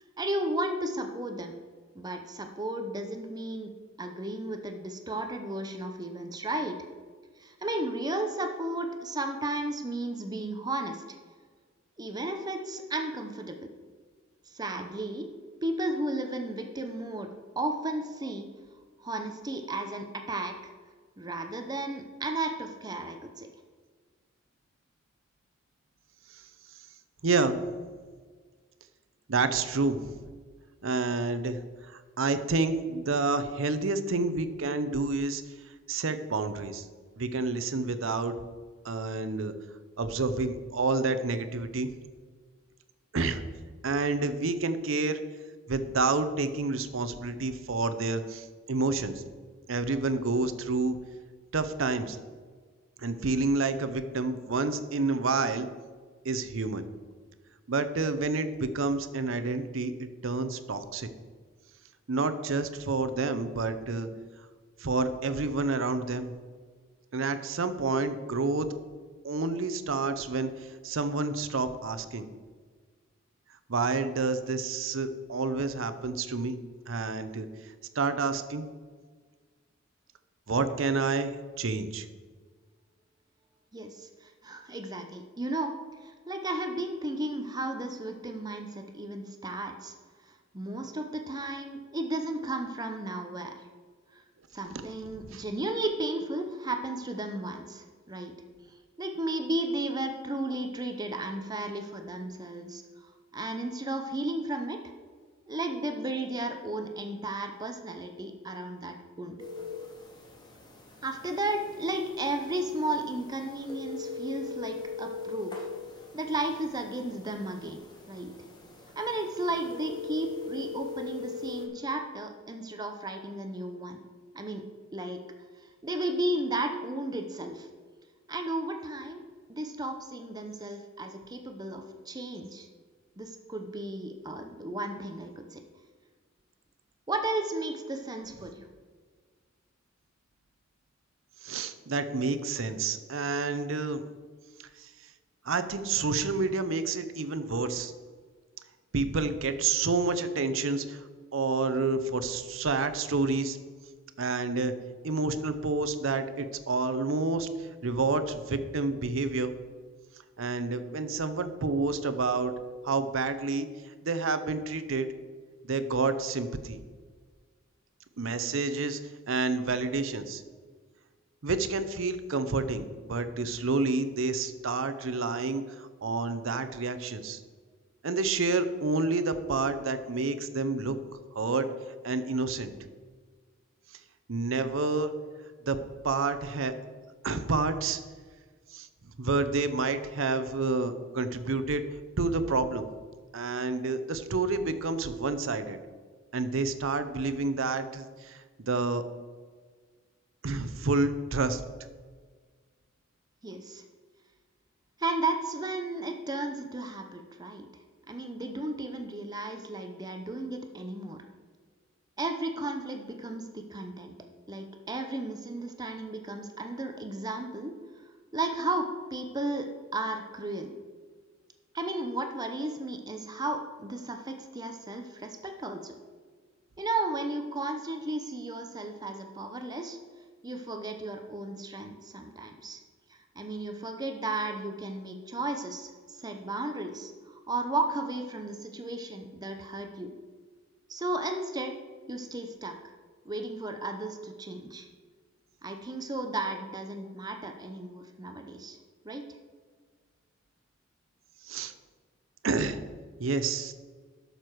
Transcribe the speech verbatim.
and you want to support them. But support doesn't mean agreeing with a distorted version of events, right? I mean, real support sometimes means being honest, even if it's uncomfortable. Sadly, people who live in victim mode often see honesty as an attack rather than an act of care, I could say. Yeah, that's true. And I think the healthiest thing we can do is set boundaries. We can listen without and observing all that negativity, and we can care without taking responsibility for their emotions. Everyone goes through tough times, and feeling like a victim once in a while is human. But uh, when it becomes an identity, it turns toxic, not just for them, but uh, for everyone around them. And at some point, growth only starts when someone stops asking, why does this uh, always happens to me? And uh, start asking, what can I change? Yes, exactly. You know, like I have been thinking how this victim mindset even starts. Most of the time, it doesn't come from nowhere. Something genuinely painful happens to them once, right? Like maybe they were truly treated unfairly for themselves, and instead of healing from it, like they build their own entire personality around that wound. After that, like every small inconvenience feels like a proof that life is against them again, right? I mean, it's like they keep reopening the same chapter instead of writing a new one. I mean, like they will be in that wound itself. And over time, they stop seeing themselves as a capable of change. This could be uh, one thing I could say. What else makes the sense for you? That makes sense. And uh, I think social media makes it even worse. People get so much attentions or uh, for sad stories and uh, emotional posts that it's almost rewards victim behavior. And when someone posts about how badly they have been treated, they got sympathy, messages, and validations, which can feel comforting, but slowly they start relying on that reactions, and they share only the part that makes them look hurt and innocent, never the part ha- parts where they might have uh, contributed to the problem. And uh, the story becomes one sided, and they start believing that the full trust. Yes. And that's when it turns into habit, right? I mean, they don't even realize like they are doing it anymore. Every conflict becomes the content. Like every misunderstanding becomes another example. Like how people are cruel. I mean, what worries me is how this affects their self respect also. You know, when you constantly see yourself as a powerless, you forget your own strength sometimes. I mean, you forget that you can make choices, set boundaries, or walk away from the situation that hurt you. So instead, you stay stuck, waiting for others to change. I think so that doesn't matter anymore nowadays, right? Yes,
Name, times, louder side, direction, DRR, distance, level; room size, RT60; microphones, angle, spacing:
voice 1, 0.2-1.5 1.9-3.7 4.0-6.8 7.4-11.2 12.0-13.7 14.5-15.3 15.6-17.3 17.6-18.5 19.0-20.7 21.2-23.5 83.7-89.9 90.2-93.6 94.1-94.2 94.5-98.3 99.0-104.8 105.5-109.4 111.0-115.7 116.1-117.8 118.1-118.3 119.0-124.0 124.3-124.6 124.9-125.2 125.8-127.7 128.3-129.2 129.5-132.7 133.2-135.6 137.1-138.7 203.4-203.8 205.0-207.7 208.1-211.2 212.2-214.1 214.5-217.7 218.3-220.7 221.7-225.9 226.8-230.0 230.4-232.8 233.1-237.1 237.5-240.1 240.9-241.8 242.1-242.7 243.3-244.9 245.6-248.8 249.0-249.2, right 2 dB, 20° right, 6 dB, 0.7 m, -34 dB
voice 2, 27.2-27.6 29.3-30.2 30.8-31.6 32.2-35.4 35.9-36.9 37.2-38.5 38.8-39.5 40.0-41.9 43.1-43.4 43.8-45.2 45.7-49.1 49.7-51.0 51.5-52.2 53.0-55.7 56.2-56.8 57.7-59.9 60.2-61.1 62.1-64.1 64.8-66.3 67.1-68.7 69.2-72.3 73.7-76.6 76.9-77.5 77.9-78.7 80.5-82.1 95.3-95.4 141.4-144.0 144.8-144.9 145.4-147.9 148.9-151.0 151.3-153.6 154.2-154.7 155.0-157.5 157.8-159.5 160.4-162.5 162.8-163.7 164.0-165.1 165.6-166.8 168.2-169.0 169.3-170.4 171.4-175.6 176.0-177.4 178.0-181.0 181.3-181.7 182.0-182.7 184.3-185.1 185.7-186.7 187.2-188.0 188.7-188.9 189.2-191.8 192.2-192.9 193.3-195.8 196.3-199.0 200.4-201.6 251.4-251.7 252.4-252.8 253.2-253.7, right 3 dB, 80° right, 11 dB, 0.7 m, -29 dB
sound 1, 109.4-121.7, left 4 dB, 20° left, 1.4 m, -41 dB
12.0 x 6.7 x 4.6 m, 1.5 s
head